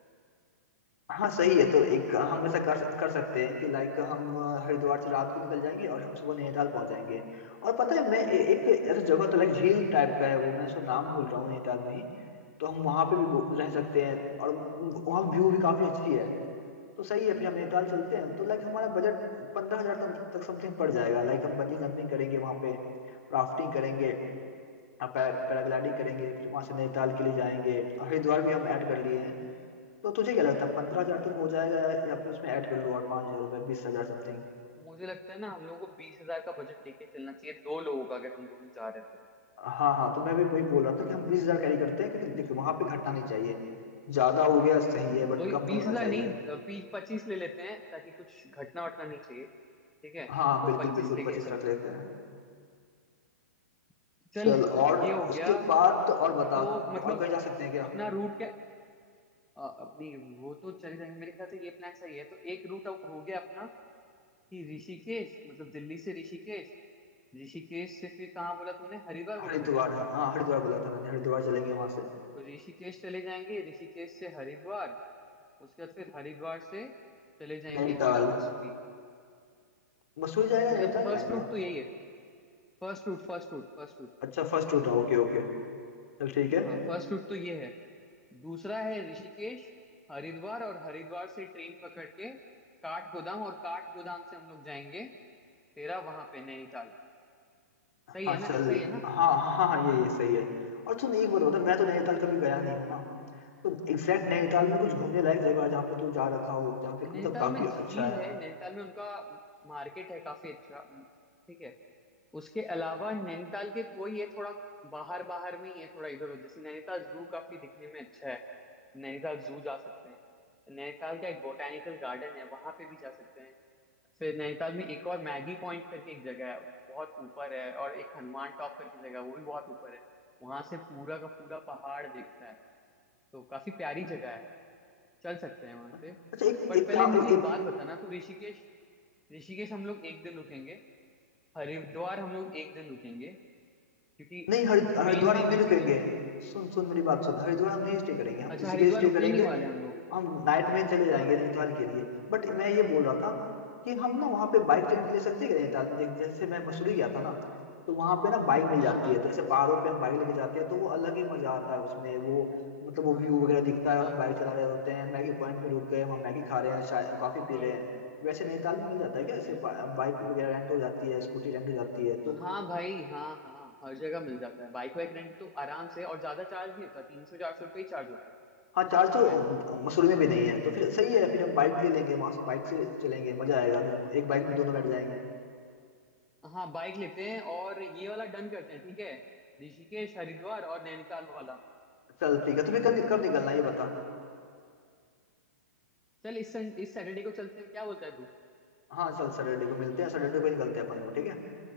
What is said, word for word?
हाँ सही है, तो एक हम ऐसा कर कर सकते हैं कि लाइक हम हरिद्वार से रात को निकल जाएंगे और हम सुबह नैनीताल पहुंच जाएंगे। और पता है, मैं ए- एक ऐसा जगह तो लाइक झील टाइप का है वो, मैं उसका नाम भूल रहा हूँ, नैनीताल में ही। तो हम वहाँ पे भी घू- रह सकते हैं, और वहाँ व्यू भी काफी अच्छी है। तो सही है, फिर हम नैनीताल चलते हैं। तो लाइक हमारा बजट पंद्रह हजार तक तक समथिंग पड़ जाएगा। लाइक हम बंजी जंपिंग करेंगे वहाँ पे, राफ्टिंग करेंगे, पैरा पैराग्लाइडिंग करेंगे, फिर वहाँ से नैनीताल के लिए जाएंगे। हरिद्वार भी हम ऐड कर लिए हैं। तो तुझे क्या लगता है, पंद्रह हजार तक हो जाएगा, या फिर उसमें ऐड कर लूँ और पाँच हजार रुपये, बीस हजार समथिंग? मुझे लगता है ना हम लोगों को बीस हजार का बजट लेके चलना चाहिए, दो लोगों का, अगर हम दोनों जा रहे हैं तो। हाँ हाँ, तो मैं भी वही बोल रहा था कि हम बीस हजार कैरी करते हैं, क्योंकि देखो वहां पे घटना नहीं चाहिए। ज्यादा हो गया सही है, बट तो कम नहीं बीस होना हजार चाहिए। नहीं, बीस पच्चीस ले लेते हैं ताकि कुछ घटना वटना नहीं चाहिए। ठीक है, हाँ तो बिल्कुल पच्चीस बिल्कुल, लेके पच्चीस रख चलते हैं। लेते हैं। चल, चल, और ये हो उसके गया। बाद तो और बता, तो और मतलब कहीं जा सकते हैं क्या? अपना रूट क्या, अ, अपनी वो तो चले जाएंगे मेरे ख्याल से, ये प्लान सही है। तो एक रूट अब हो गया अपना कि ऋषिकेश, मतलब दिल्ली से ऋषिकेश, ऋषिकेश से फिर कहाँ बोला तूने, हरिद्वार बोला ना क्या? हरिद्वार, हाँ हरिद्वार बोला था मैंने, हरिद्वार चलेंगे वहां से। तो ऋषिकेश चले जाएंगे, ऋषिकेश से हरिद्वार, उसके बाद फिर हरिद्वार से चले जाएंगे नैनीताल। मसूरी। मसूरी जाएगा मतलब नैनीताल फर्स्ट जाएंगे? रूट तो यही है, first root first root first root. अच्छा फर्स्ट रूट है, ओके ओके। चल ठीक है। हाँ, फर्स्ट रूट तो ये है। दूसरा है ऋषिकेश, हरिद्वार, और हरिद्वार से ट्रेन पकड़ के काठगोदाम, और काठगोदाम से हम लोग जाएंगे तेरा वहां पे नैनीताल। सही हाँ है ना, चल। ऐसा ही है ना? हाँ हाँ हाँ हाँ, ये ये सही है। और तूने एक बात बता, मैं तो नैनीताल कभी गया नहीं हूँ ना, तो एग्जैक्ट नैनीताल में कुछ घूमने लायक जगह है जहाँ पे तू जा रखा हो, जहाँ पे मतलब नैनीताल में काफी अच्छा झील है, है? नैनीताल में उनका मार्केट है काफी अच्छा। ठीक है। उसके अलावा नैनीताल के वही है, थोड़ा बाहर बाहर में ही है, थोड़ा इधर उधर। जैसे नैनीताल जू काफी दिखने में अच्छा है, नैनीताल जू जा सकते हैं। नैनीताल का एक बोटेनिकल गार्डन है, वहां पे भी जा सकते हैं। फिर नैनीताल में एक और मैगी पॉइंट करके एक जगह है, बहुत ऊपर है, और एक हनुमान टॉप करके जगह है, वो भी बहुत ऊपर है। वहां से पूरा का पूरा पहाड़ दिखता है, तो काफी प्यारी जगह है, चल सकते हैं वहां पे। अच्छा एक बट एक पहले काम, मुझे एक एक बात बताना, तो ऋषिकेश, ऋषिकेश हम लोग एक दिन रुकेंगे, हरिद्वार हम लोग एक दिन रुकेंगे, क्योंकि नहीं, हरि- मेन हरिद्वार हम मेन नहीं रुकेंगे। डेस्टिनेशन। सुन सुन मेरी बात सुन, हरिद्वार हम नहीं स्टे करेंगे, हम अच्छा, ऋषिकेश हरिद्वार स्टे रुकने नहीं करेंगे। वाले हम लोग। हम नाइट में चले जाएंगे नैनीताल के लिए। बट मैं ये बोल रहा था कि हम ना वहाँ पे बाइक रेंट ले सकते हैं क्या नैनीताल में? देख, जैसे मैं मसूरी गया था ना, तो वहाँ पे ना बाइक मिल हाँ जाती हाँ। है, तो ऐसे पहाड़ों पे हम बाइक लेके जाते हैं, तो वो अलग ही मजा आता है उसमें। वो मतलब वो व्यू वगैरह दिखता है, और हम हाँ बाइक चला रहे होते हैं, मैगी पॉइंट पे रुक गए, वहाँ मैगी खा रहे हैं, चाय कॉफी पी रहे हैं। वैसे नैनीताल में मिल जाता है क्या ऐसे, बाइक वगैरह रेंट हो जाती है, स्कूटी रेंट हो जाती है तो? हाँ भाई, हाँ हाँ, हर जगह मिल जाता है बाइक वाइक रेंट तो आराम से, और ज्यादा चार्ज नहीं होता, तीन सौ चार सौ रुपये ही चार्ज होता है। हाँ चार्ज तो मसूरी में भी नहीं है, तो फिर सही है, फिर हम बाइक ले लेंगे, वहां से बाइक से चलेंगे, मजा आएगा। एक बाइक में दोनों बैठ जाएंगे। हाँ, बाइक लेते हैं और ये वाला डन करते हैं, ठीक है, ऋषिकेश हरिद्वार और नैनीताल वाला। चल ठीक है, तुम्हें कब कब निकलना है ये बता। चल, इस सन- इस सैटरडे को चलते हैं, क्या बोलता है तू? हाँ चल, सैटरडे को मिलते हैं, सैटरडे को निकलते हैं अपन लोग, ठीक है।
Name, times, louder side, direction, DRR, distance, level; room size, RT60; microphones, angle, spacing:
voice 1, 1.1-12.1 12.6-16.3 17.0-22.8 23.3-24.2 25.0-29.3 30.0-34.4 39.6-43.6 44.1-46.3 50.3-52.1 54.4-55.1 55.5-56.7 57.0-57.9 69.4-72.1 77.7-78.3 80.2-81.5 84.2-85.5 86.2-86.7 98.3-100.5 100.9-103.0 103.6-108.2 135.9-136.0 136.4-137.5 144.5-146.1 146.4-149.5 150.1-153.4 153.8-157.4 157.9-162.5 162.8-167.8 168.2-172.4 178.7-185.2 192.2-193.9 198.9-201.4, left 7 dB, 60° left, 2 dB, 4.4 m, -28 dB
voice 2, 13.5-13.9 25.9-26.3 29.3-29.5 34.8-39.0 45.2-49.5 50.0-50.3 50.8-51.6 54.3-54.6 54.9-55.6 56.5-57.3 57.9-58.5 59.6-63.7 64.5-66.7 67.3-69.8 72.3-74.9 75.8-76.9 77.4-78.7 80.7-81.8 82.8-84.1 86.6-87.7 88.3-89.7 90.1-92.4 92.8-95.1 95.8-96.9 98.1-99.0 107.0-109.4 109.6-111.0 111.5-111.7 112.3-114.5 114.8-118.4 118.9-120.2 120.7-123.5 124.2-130.0 130.4-132.6 133.3-134.4 135.2-136.2 136.7-138.6 139.3-140.8 141.5-143.4 144.2-144.5 145.0-145.6 148.5-149.9 151.1-151.3 158.8-159.2 163.1-163.5 164.0-164.3 167.5-167.8 169.1-169.8 172.3-178.2 179.2-179.4 186.4-189.2 189.6-191.6 196.2-198.3, left 2 dB, 5° left, 3 dB, 1.6 m, -39 dB
29.0 x 26.5 x 7.3 m, 2.1 s
figure-of-eight pair, 110°, 9 cm